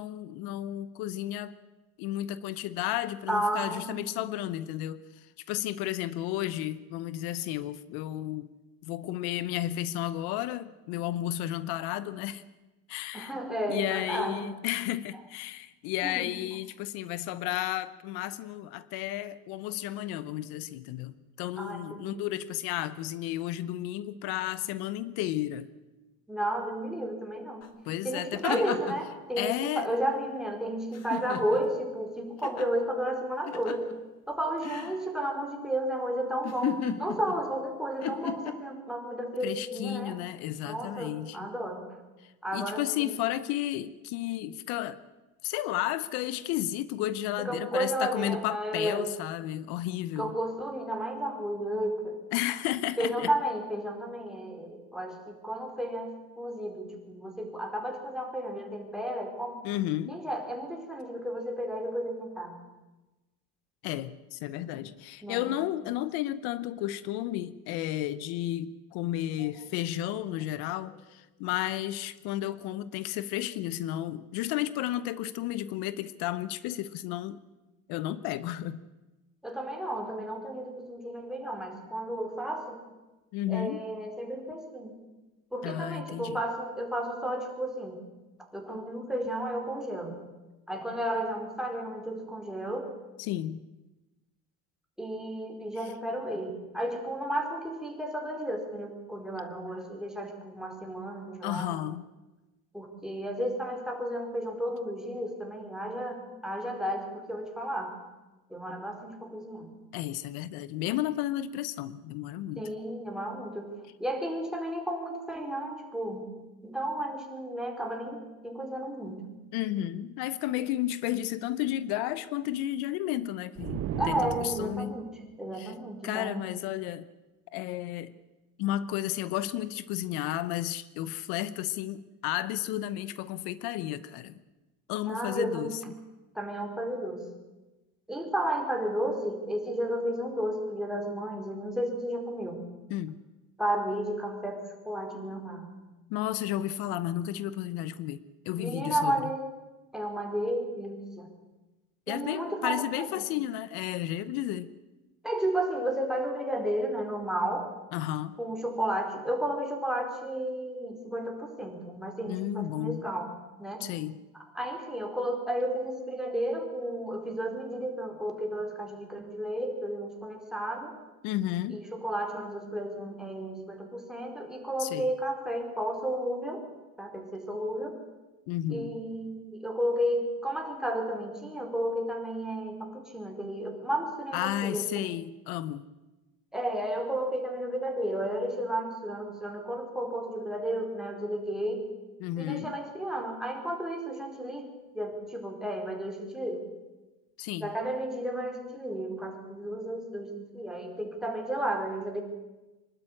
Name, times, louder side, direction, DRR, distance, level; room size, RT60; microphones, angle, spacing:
voice 1, 0.0-1.5 2.0-8.5 8.8-12.4 12.9-13.3 13.7-21.1 21.4-25.7 27.8-28.7 29.4-29.9 39.4-41.5 42.2-45.0 45.4-50.3 52.3-53.3 59.6-60.2 63.8-77.4 77.9-78.8 83.3-83.8 85.6-86.4 93.2-93.6 101.4-102.1 109.9-112.6 119.5-125.0 125.5-125.7 126.0-127.1 127.5-128.1 128.6-134.3 134.9-135.8 142.9-143.2 146.1-149.3 152.1-154.7 157.9-158.3 162.3-163.1 163.8-164.2 171.2-171.8 174.8-175.1 178.5-179.0 184.3-185.8 192.2-192.8 197.4-197.7, left 13 dB, 85° left, 16 dB, 0.9 m, -33 dB
voice 2, 3.3-4.2 13.1-14.5 16.0-16.3 21.6-22.3 26.3-27.7 28.0-33.9 34.3-40.2 40.6-41.9 42.4-43.1 47.4-49.1 50.2-52.2 53.0-59.6 60.1-62.6 65.2-65.5 69.4-69.5 79.4-82.8 83.5-84.9 85.5-88.0 88.5-90.2 90.7-92.9 95.0-101.8 102.7-108.0 108.5-109.7 112.6-113.7 114.0-116.3 116.6-119.3 123.9-125.1 125.4-126.4 135.0-135.8 136.3-137.2 138.1-142.6 143.6-144.6 144.8-145.7 148.6-149.5 149.9-151.3 152.1-153.3 155.2-157.7 158.4-163.3 163.6-163.8 164.5-170.9 171.7-176.6 177.0-178.0 178.7-184.9 186.5-191.9 192.4-194.7 194.9-196.6 197.6-202.2, right 1 dB, ahead, 1 dB, 4.5 m, -33 dB
sound 1, 27.6-27.7 28.1-29.1 30.9-31.8 32.4-32.7 33.5-33.9 34.6-35.0 36.4-37.4 38.0-38.5, left 7 dB, 45° left, 2.0 m, -33 dB
sound 2, 123.6-125.2, right 11 dB, 40° right, 0.7 m, -35 dB
25.0 x 12.5 x 9.9 m, 1.1 s
cardioid pair, 120°, 37 cm